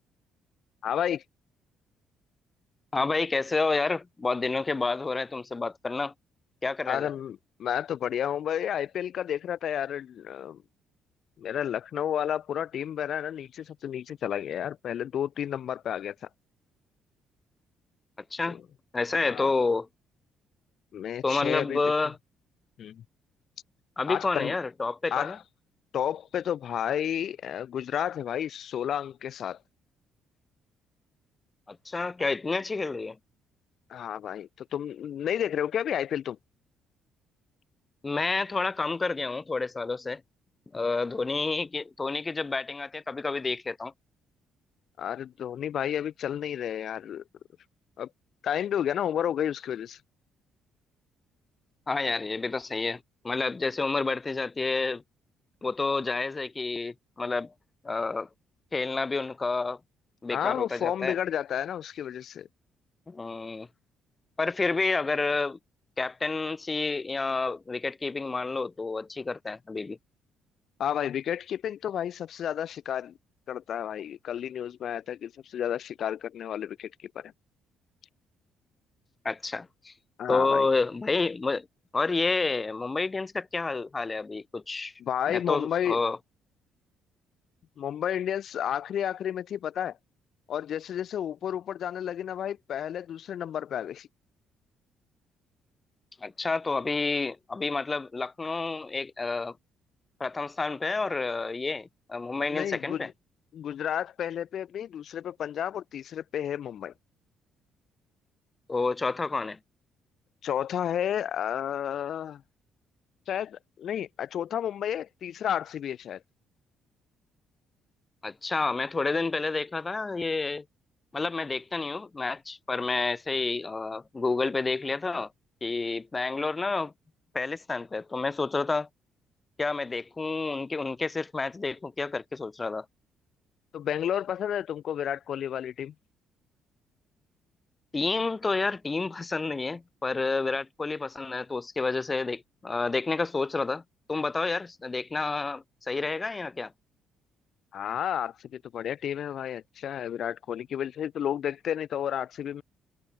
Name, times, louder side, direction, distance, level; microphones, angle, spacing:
voice 1, 0.8-1.2 6.9-10.6 11.4-16.3 19.3-19.5 20.9-21.8 22.8-23.0 24.1-24.5 25.1-25.4 25.9-29.6 33.9-36.4 45.0-47.2 48.0-48.1 48.4-50.0 60.3-62.5 70.8-73.1 73.5-77.3 80.2-80.7 85.0-86.0 87.8-90.0 90.5-94.1 102.5-103.1 103.5-106.9 110.4-112.4 113.3-116.2 133.7-135.9 147.7-152.6, left 9 dB, 60° left, 7.5 m, -31 dB
voice 2, 2.9-6.1 6.6-7.1 18.3-18.6 18.9-19.9 21.2-22.2 24.0-25.4 31.7-33.2 38.0-40.2 40.7-43.9 51.9-55.0 55.6-57.5 57.8-58.3 58.7-59.8 60.2-61.1 63.1-63.7 64.4-65.6 66.0-70.0 79.2-79.9 80.3-81.7 81.9-84.9 85.3-86.2 96.2-99.6 100.2-103.1 108.7-109.6 118.2-120.6 121.1-125.3 125.6-126.9 127.3-128.9 129.6-132.8 137.9-143.8 144.1-146.7, left 3 dB, 30° left, 4.5 m, -29 dB
hypercardioid pair, 55°, 0 cm